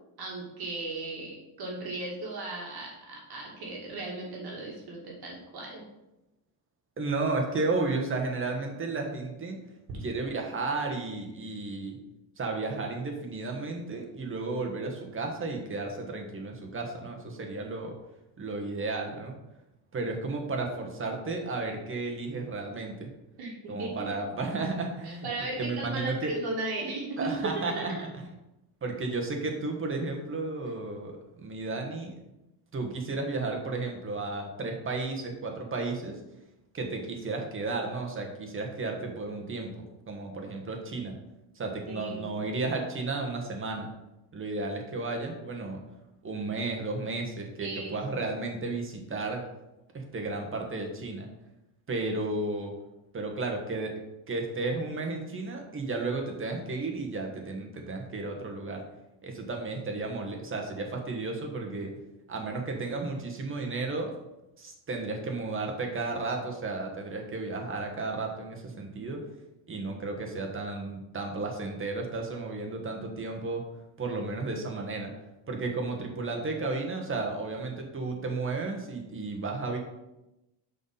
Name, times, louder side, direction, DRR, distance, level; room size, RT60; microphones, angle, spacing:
voice 1, 0.2-5.8 23.4-24.1 25.0-27.4 27.8-27.9 41.9-42.4 47.6-48.0, right 2 dB, 50° right, -3 dB, 2.0 m, -36 dB
voice 2, 7.0-9.6 10.0-12.0 12.4-18.0 18.4-19.4 19.9-23.1 23.7-25.3 25.6-26.3 27.2-27.9 28.8-32.1 32.7-36.2 36.7-41.1 41.5-43.9 44.3-45.8 46.2-49.4 49.9-51.3 51.9-52.7 53.1-53.9 54.3-58.8 59.2-61.9 62.3-64.1 64.6-69.2 69.7-73.6 74.0-75.1 75.5-79.8, right 3 dB, 25° right, 2 dB, 1.3 m, -33 dB
5.8 x 4.1 x 5.6 m, 0.94 s
cardioid pair, 125°, 49 cm